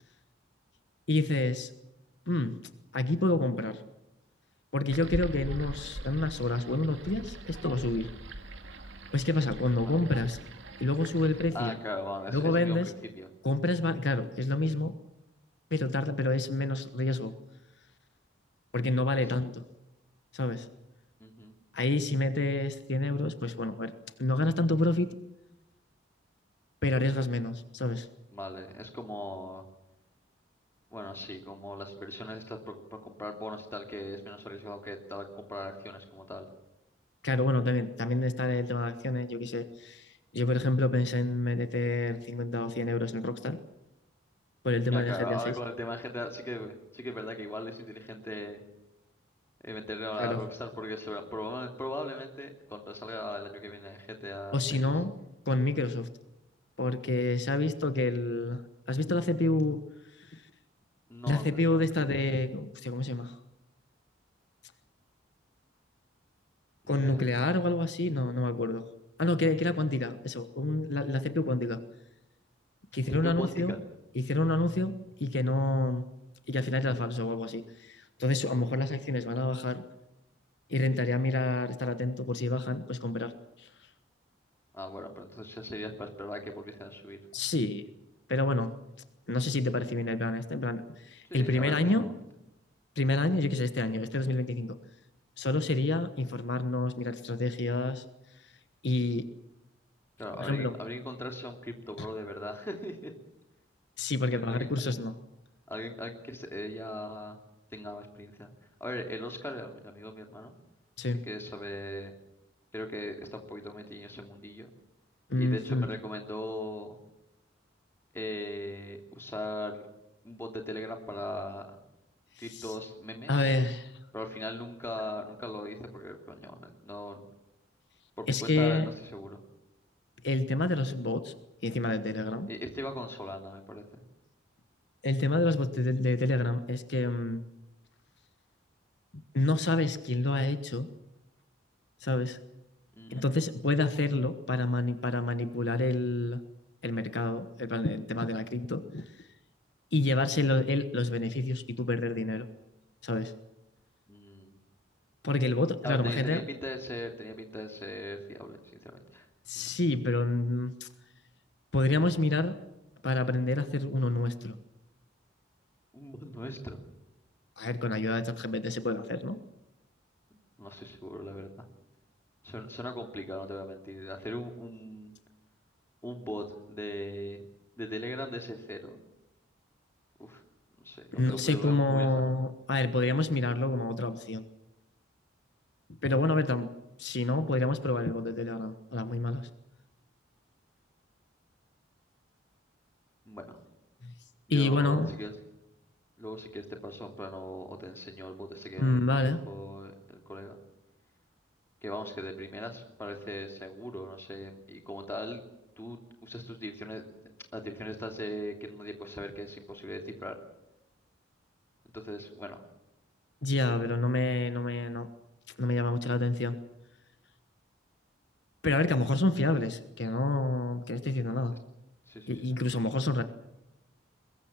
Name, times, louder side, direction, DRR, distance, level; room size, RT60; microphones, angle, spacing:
voice 1, 1.1-1.7 2.3-2.5 2.9-3.8 4.7-8.1 9.1-10.4 10.8-11.8 12.3-12.9 13.4-14.9 15.7-17.3 18.7-19.6 20.3-20.7 21.7-23.9 24.2-25.1 26.8-28.1 37.2-43.6 44.6-45.5 50.2-50.4 54.5-55.1 55.5-56.1 56.8-59.8 60.2-60.4 61.3-63.4 66.9-68.9 69.2-71.8 72.9-73.8 74.1-76.0 76.5-79.8 80.7-83.3 83.6-83.7 87.3-87.8 88.3-88.7 89.3-92.0 93.0-94.8 95.4-98.0 98.8-99.3 100.3-100.7 102.0-102.1 104.0-105.1 111.0-111.2 115.3-115.9 122.5-122.7 123.3-123.9 128.3-128.9 130.2-131.3 131.6-132.5 135.0-137.4 139.1-140.9 142.0-142.4 143.1-146.4 146.8-149.0 149.9-152.5 153.0-153.3 155.2-156.4 159.5-160.9 161.7-162.6 163.0-164.6 167.6-169.4 181.1-184.5 186.0-186.7 187.0-189.5 194.0-194.1 194.5-195.1 198.8-199.4 213.4-215.1 215.6-216.6 218.6-221.5 222.3-223.2, left 2 dB, 65° left, 10 dB, 1.2 m, -28 dB
sound 1, 4.9-11.5, right 1 dB, 90° right, 2.3 m, -41 dB
voice 2, 11.5-13.3 19.2-19.3 21.2-21.6 28.3-29.6 30.9-36.5 44.9-48.6 49.6-55.0 61.1-61.8 66.8-67.2 73.1-73.8 84.7-87.2 91.3-92.1 100.2-103.2 104.3-104.7 105.7-107.4 107.7-108.5 108.8-110.5 111.0-112.1 112.7-114.7 115.3-117.0 118.1-119.8 120.2-121.8 122.4-123.5 124.1-127.2 128.2-129.4 132.5-134.0 142.9-143.3 154.1-154.6 155.8-159.2 159.5-159.7 165.9-166.8 170.6-171.6 172.4-175.1 176.0-177.4 177.8-179.0 180.2-180.4 180.8-182.3 193.3-193.5 194.5-195.3 196.2-200.6 201.8-205.4 205.8-207.0 207.5-210.3 211.9-212.6 222.1-222.3, left 1 dB, 15° left, 3 dB, 3.0 m, -39 dB
22.5 x 21.5 x 7.4 m, 0.90 s
head